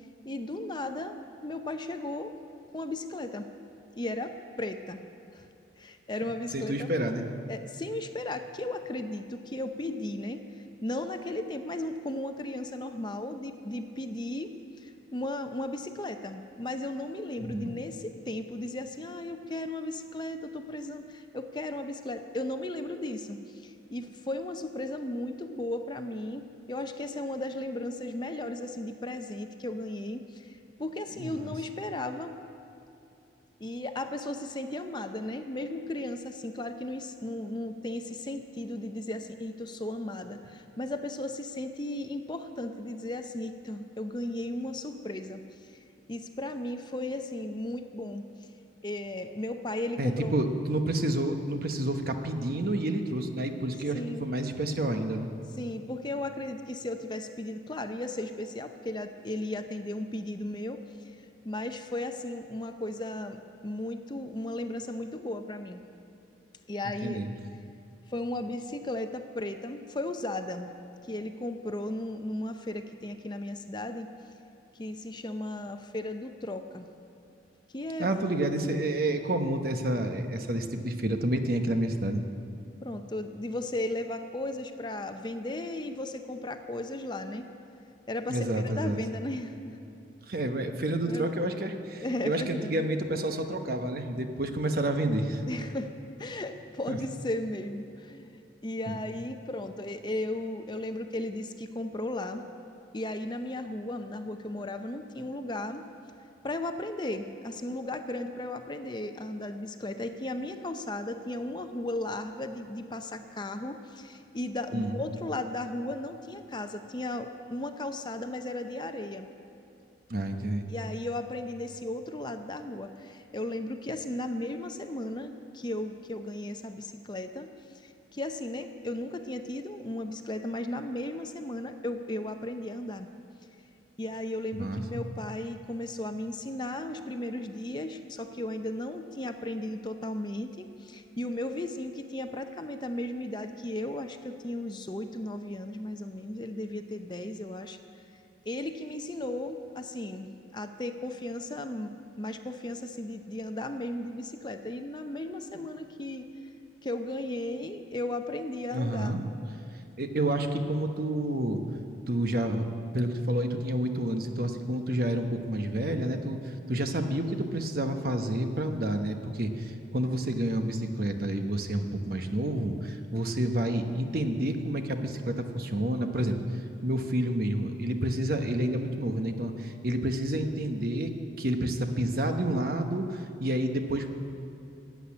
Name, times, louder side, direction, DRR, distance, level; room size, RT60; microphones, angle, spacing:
voice 1, 0.3-2.3 2.7-3.5 3.9-5.0 5.3-5.5 5.8-6.9 7.5-32.3 33.6-45.4 45.7-45.8 46.1-48.2 48.8-50.3 53.9-54.2 55.6-61.1 61.4-65.8 66.7-67.2 68.1-70.7 71.1-74.1 74.8-76.9 77.7-78.1 82.8-87.5 88.1-89.8 91.1-91.3 92.0-92.9 95.5-95.9 96.2-102.4 102.9-105.9 106.4-119.3 120.7-127.5 127.8-133.1 134.0-147.8 148.5-156.3 156.8-159.2, left 1 dB, 25° left, 7 dB, 0.6 m, -35 dB
voice 2, 6.5-7.2 17.5-17.7 31.2-31.3 50.0-55.3 67.0-67.3 78.0-82.2 88.3-89.0 90.3-95.4 96.9-97.0 98.9-99.0 114.7-115.0 120.1-120.7 134.6-135.0 158.7-159.2 160.0-161.6 162.1-162.7 162.9-181.1 181.4-184.3, right 1 dB, 55° right, 6 dB, 1.0 m, -29 dB
14.5 x 8.4 x 9.5 m, 2.7 s
head